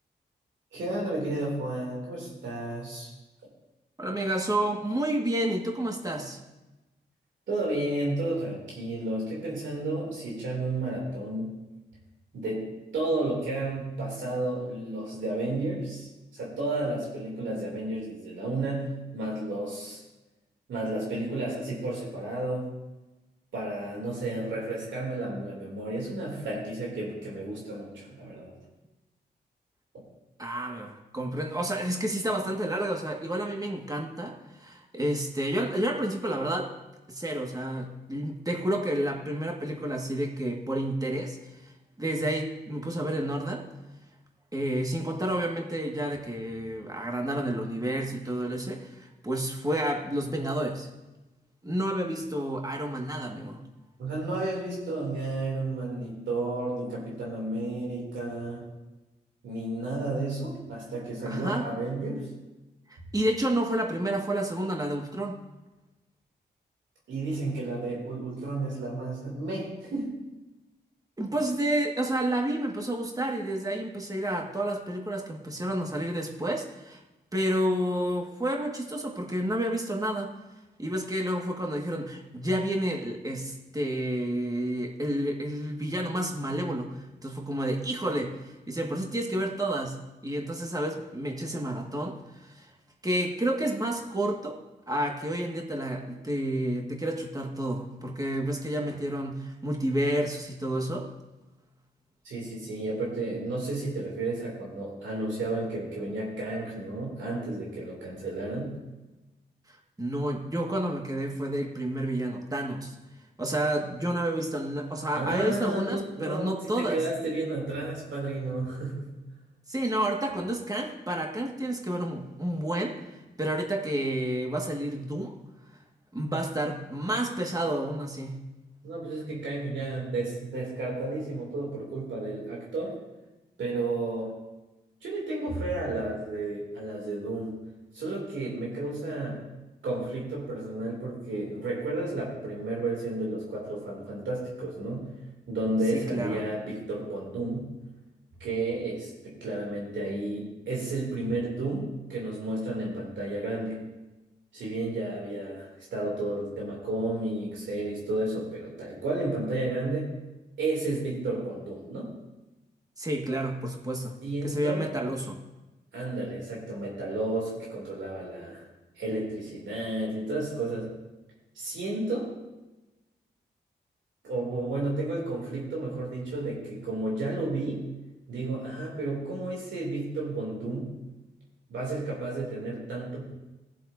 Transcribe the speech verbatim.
¿Qué onda, mi querido Juan? ¿Cómo estás? Hola, amigazo. Muy bien. ¿Y tú cómo estás? Todo bien, todo tranquilo. Estoy pensando si echarme un maratón de todo lo que han pasado los de Avengers, o sea, todas las películas de Avengers desde la una, más los, más las películas así por separado, para, no sé, refrescarme la, la memoria. Es una franquicia que, que me gusta mucho, la verdad. Ah, comprendo. O sea, es que sí está bastante larga. O sea, igual a mí me encanta. Este, yo, yo al principio, la verdad, cero. O sea, te juro que la primera película así de que por interés, desde ahí me puse a ver el Northern. Eh, sin contar obviamente ya de que agrandaron el universo y todo el ese, pues fue a Los Vengadores. No había visto Iron Man nada, amigo. O sea, no habías visto ni Iron Man, ni Thor, ni Capitán América, ni nada de eso hasta que salió Ajá. Avengers. Y de hecho no fue la primera, fue la segunda, la de Ultron. Y dicen que la de Ultron es la más me. Pues de, o sea, la vi, me empezó a gustar y desde ahí empecé a ir a todas las películas que empezaron a salir después, pero fue muy chistoso porque no había visto nada. Y ves que luego fue cuando dijeron, ya viene el, este, el, el villano más malévolo. Entonces fue como de, híjole, dice, por eso tienes que ver todas. Y entonces, ¿sabes? Me eché ese maratón, que creo que es más corto a que hoy en día te, la, te, te quieras chutar todo, porque ves que ya metieron multiversos y todo eso. Sí, sí, sí, y aparte, no sé si te refieres a cuando anunciaban que, que venía Kang, ¿no? Antes de que lo cancelaran. No, yo cuando me quedé fue del primer villano, Thanos. O sea, yo no había visto, na- o sea, había visto Ah, algunas, pero no, no sí te todas. quedaste bien atrás, padrino. Sí, no, ahorita cuando es Kang, para Kang tienes que ver un, un buen, pero ahorita que va a salir Doom, va a estar más pesado aún así. No, pues es que Kang ya des- descartadísimo todo por culpa del actor, pero yo le tengo fe a las de, a las de Doom, solo que me causa conflicto personal porque recuerdas la primera versión de los Cuatro Fan- Fantásticos, ¿no? Donde Sí, salía claro. Víctor Von Doom, que este, claramente ahí es el primer Doom que nos muestran en pantalla grande. Si bien ya había estado todo el tema cómics, series, todo eso, pero tal cual en pantalla grande, ese es Víctor Von Doom, ¿no? Sí, claro, por supuesto. Y Que se vea entonces, metaloso. ándale, exacto, metaloso, que controlaba la electricidad y todas esas cosas. Siento, o o bueno, tengo el conflicto, mejor dicho, de que como ya lo vi, digo, ajá, pero ¿cómo ese Víctor Von Doom va a ser capaz de tener tanto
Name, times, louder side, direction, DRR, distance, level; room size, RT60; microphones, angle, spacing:
voice 1, 0.7-3.1 7.5-11.5 12.3-12.7 12.9-20.0 20.7-22.7 23.5-28.5 29.9-30.0 54.0-58.6 59.4-62.3 67.1-70.2 102.2-108.8 115.1-116.5 116.8-119.1 128.8-133.0 133.6-134.3 135.0-137.6 137.9-139.4 139.8-145.1 145.5-147.7 148.4-153.8 154.5-160.1 160.6-162.1 164.2-164.9 165.9-168.7 169.0-170.9 171.5-172.3 174.2-177.8 178.3-180.9 181.7-183.3, right 2 dB, 85° right, -4 dB, 2.9 m, -32 dB
voice 2, 4.0-6.4 30.4-36.7 37.1-41.7 42.0-43.6 44.5-50.9 51.6-53.6 61.3-61.6 62.9-65.4 71.2-77.0 77.3-80.3 80.8-92.7 93.0-94.6 94.9-101.1 109.7-113.0 113.4-117.0 119.7-125.3 126.1-128.4 145.9-146.4 163.0-164.2 164.4-165.4, right 1 dB, 20° right, 1 dB, 1.8 m, -30 dB
17.5 x 7.4 x 2.7 m, 1.1 s
supercardioid pair, 45°, 19 cm